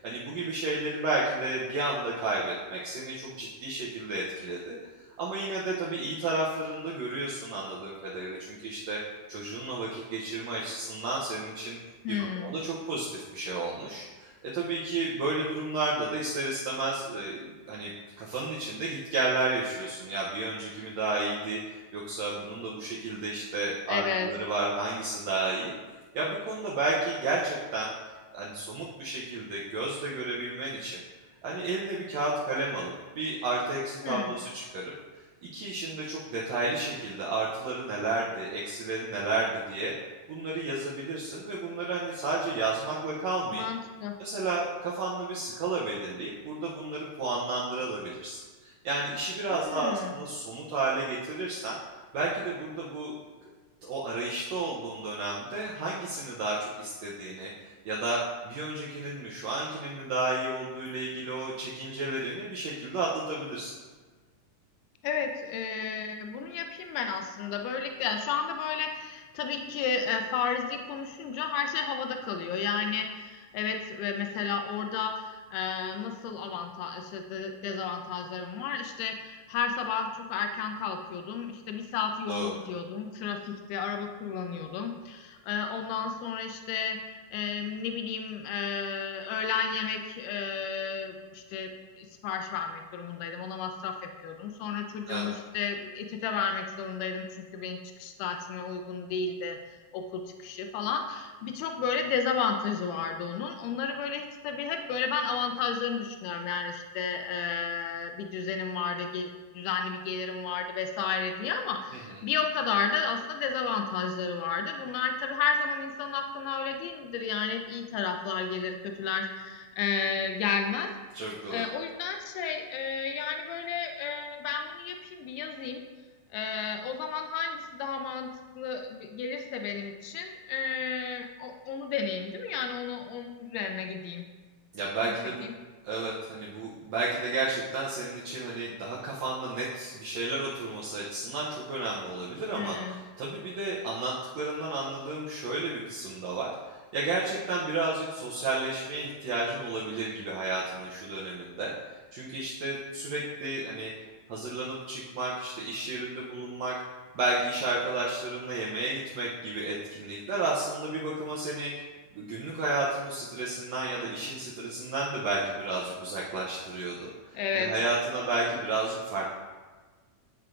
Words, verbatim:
Hani, bu gibi şeyleri belki de bir anda kaybetmek seni çok ciddi şekilde etkiledi ama yine de tabii iyi taraflarını da görüyorsun anladığım kadarıyla. Çünkü, işte, çocuğunla vakit geçirme açısından senin için bir bakıma Hımm. da çok pozitif bir şey olmuş. E, tabii ki böyle durumlarda da ister istemez, eee, hani, kafanın içinde gitgeller yaşıyorsun. Ya, bir önceki mi daha iyiydi yoksa bunun da bu şekilde, işte, Evet. artıları var, hangisi daha iyi? Ya, bu konuda belki gerçekten, hani, somut bir şekilde gözle görebilmen için, hani, eline bir kâğıt kalem alıp bir artı eksi Hımm. tablosu çıkarıp iki işin de çok detaylı şekilde artıları nelerdi, eksileri nelerdi diye bunları yazabilirsin ve bunları, hani, sadece yazmakla kalmayıp Mantıklı. mesela kafanda bir skala belirleyip burada bunları puanlandırabilirsin. Yani işi biraz daha Hımm. aslında somut hâle getirirsen belki de burada bu o arayışta olduğun dönemde hangisini daha çok istediğini ya da bir öncekinin mi şu ankinin mi daha iyi olduğuyla ilgili o çekincelerini bir şekilde atlatabilirsin. Evet, eee, bunu yapayım ben aslında. Böylelikle yani, şu anda, böyle, tabii ki, eee, farazi konuşunca her şey havada kalıyor. Yani, evet, ve mesela orada, eee, nasıl avanta işte, de dezavantajlarım var? İşte, her sabah çok erken kalkıyordum. İşte, bir saat yol Doğru. gidiyordum. Trafikte araba kullanıyordum. Eee, ondan sonra, işte, eee, ne bileyim, eee, öğlen yemek, eee, işte, sipariş vermek durumundaydım. Ona masraf yapıyordum. Sonra çocuğumu, Evet. işte, etüde vermek zorundaydım çünkü benim çıkış saatime uygun değildi okul çıkışı falan. Birçok böyle dezavantajı vardı onun. Onları böyle hiç tabii hep böyle ben avantajlarını düşünüyorum. Yani, işte, eee, bir düzenim vardı, ge düzenli bir gelirim vardı vesaire diye ama Hı hı. bir o kadar da aslında dezavantajları vardı. Bunlar tabii her zaman insanın aklına öyle değil midir? Yani hep iyi taraflar gelir, kötüler, eee, gelmez. Çok Eee, doğru. o yüzden şey, eee, yani, böyle, eee, ben bunu yapayım, bir yazayım. Eee, o zaman hangisi daha mantıklı g gelirse benim için, eee, o onu deneyeyim, değil mi? Yani onu onun üzerine gideyim. Ya, Onu belki de bu yapayım. evet, hani, bu belki de gerçekten senin için, hani, daha kafanda net bir şeyler oturması açısından çok önemli olabilir ama Hımm. tabii bir de anlattıklarından anladığım şöyle bir kısım da var. Ya, gerçekten birazcık sosyalleşmeye ihtiyacın olabilir gibi hayatının şu döneminde. Çünkü, işte, sürekli, hani, hazırlanıp çıkmak, işte, iş yerinde bulunmak, belki iş arkadaşlarınla yemeğe gitmek gibi etkinlikler aslında bir bakıma seni günlük hayatının stresinden ya da işin stresinden de belki birazcık uzaklaştırıyordu. Hani, Evet. hayatına belki birazcık fark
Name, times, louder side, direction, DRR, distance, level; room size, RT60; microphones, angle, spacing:
voice 1, 0.0-4.8 5.2-9.0 9.3-11.8 12.1-17.9 18.2-25.7 26.1-27.9 28.3-31.0 31.4-34.9 35.5-39.9 40.3-43.7 44.2-51.8 52.1-53.2 53.8-58.2 58.4-63.8 82.3-82.6 95.1-95.4 121.1-121.7 134.7-135.5 135.8-151.7 152.1-153.9 154.3-156.8 157.2-161.8 162.1-169.3, right 2 dB, 75° right, -5 dB, 1.7 m, -32 dB
voice 2, 12.0-12.5 23.9-24.3 34.0-34.3 43.5-44.1 49.5-50.1 65.0-87.0 87.3-91.7 92.0-99.6 99.9-120.9 121.5-125.8 126.3-128.3 128.6-134.3 135.0-135.1 135.4-135.5 142.5-143.0 167.3-167.7, left 6 dB, 85° left, 5 dB, 2.1 m, -32 dB
10.5 x 4.7 x 2.4 m, 1.4 s
omnidirectional pair, 3.6 m